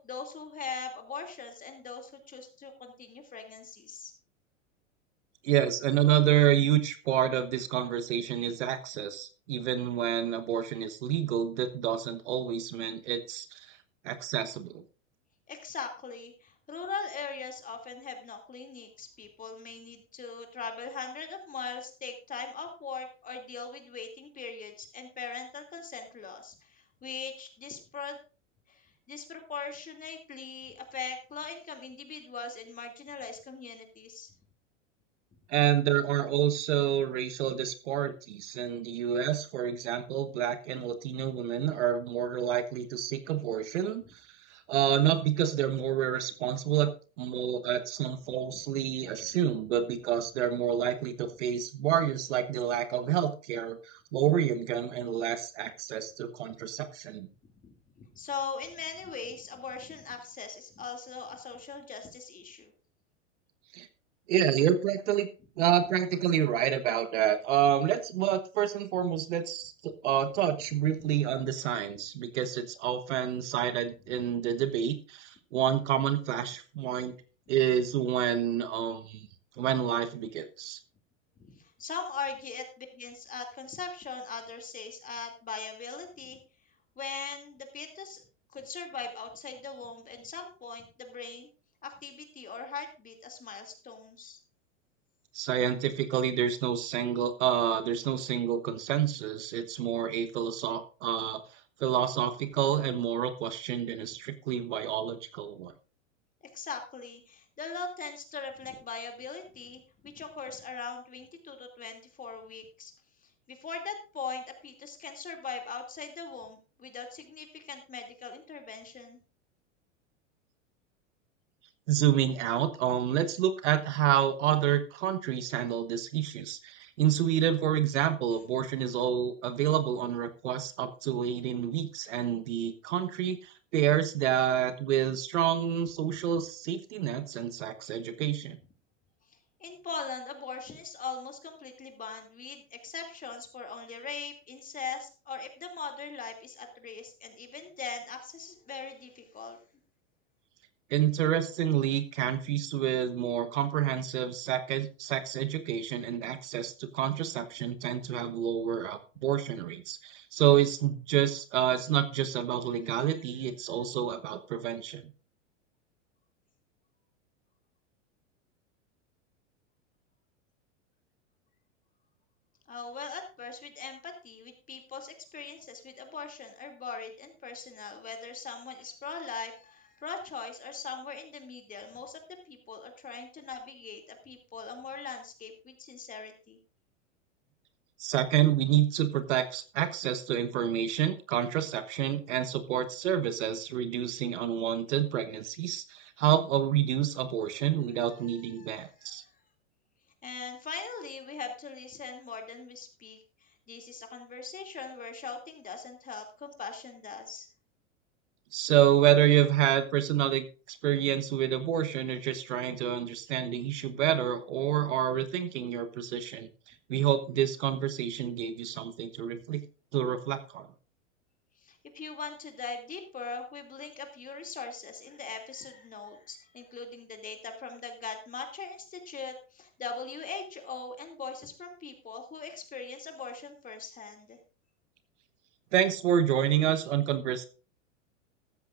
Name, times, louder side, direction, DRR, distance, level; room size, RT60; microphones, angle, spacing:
voice 1, 0.0-4.1 15.5-28.2 28.7-34.3 57.6-62.7 81.4-86.4 87.0-88.2 88.5-91.5 91.8-94.4 106.5-112.9 113.5-119.2 139.6-149.6 172.7-182.2 182.5-186.6 198.3-199.1 200.2-207.5 221.6-234.4, left 5 dB, 20° left, 5 dB, 2.7 m, -41 dB
voice 2, 5.4-13.8 14.0-14.8 35.5-44.2 44.5-46.9 47.2-57.3 63.7-63.9 64.3-65.3 65.6-77.1 77.5-79.3 79.6-80.8 95.3-101.4 101.8-105.7 121.9-138.6 150.9-165.1 188.0-199.2 208.5-216.5 216.9-219.6 219.9-220.7 235.7-237.5, right 11 dB, 70° right, 10 dB, 1.3 m, -28 dB
14.0 x 13.0 x 2.5 m, 0.35 s
hypercardioid pair, 105°, 37 cm